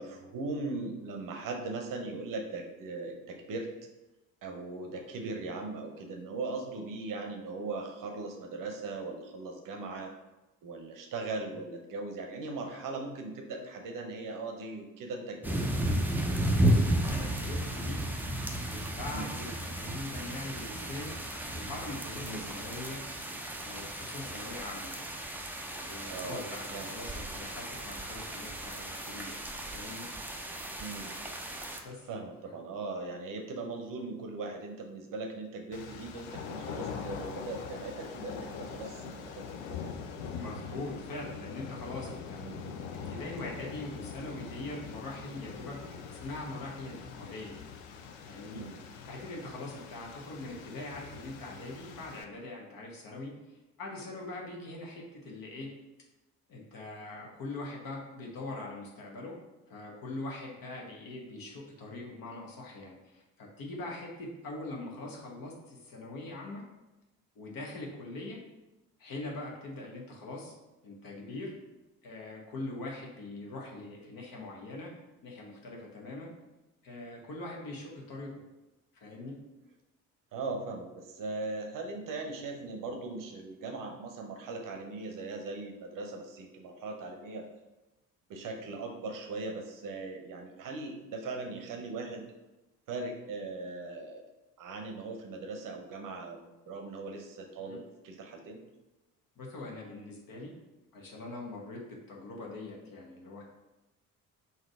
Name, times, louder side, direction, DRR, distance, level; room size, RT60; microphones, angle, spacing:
voice 1, 0.0-3.7 4.4-10.1 10.6-15.6 19.1-19.4 22.2-22.5 26.1-26.9 30.8-31.2 32.1-39.8 42.4-42.8 48.5-48.8 80.3-87.5 88.3-92.2 92.9-94.2 94.6-98.6, right 3 dB, 45° right, 3 dB, 0.8 m, -39 dB
sound 1, 15.4-31.8, right 1 dB, 5° right, 0.4 m, -33 dB
voice 2, 16.6-18.0 18.7-21.1 21.5-23.0 23.6-25.1 25.8-30.1 30.4-30.6 31.8-32.1 32.4-32.5 40.3-42.7 43.0-45.8 46.1-47.6 48.3-48.6 49.1-55.7 56.5-59.3 59.7-66.6 67.3-68.4 69.0-70.5 70.8-71.5 72.0-74.9 75.2-76.3 76.8-78.4 79.0-79.3 97.6-97.8 99.4-100.5 100.9-101.8 102.1-103.4, left 2 dB, 45° left, -2 dB, 1.2 m, -42 dB
sound 2, 35.7-52.2, left 6 dB, 65° left, 0.6 m, -43 dB
3.8 x 2.7 x 4.8 m, 1.0 s
figure-of-eight pair, 45°, 46 cm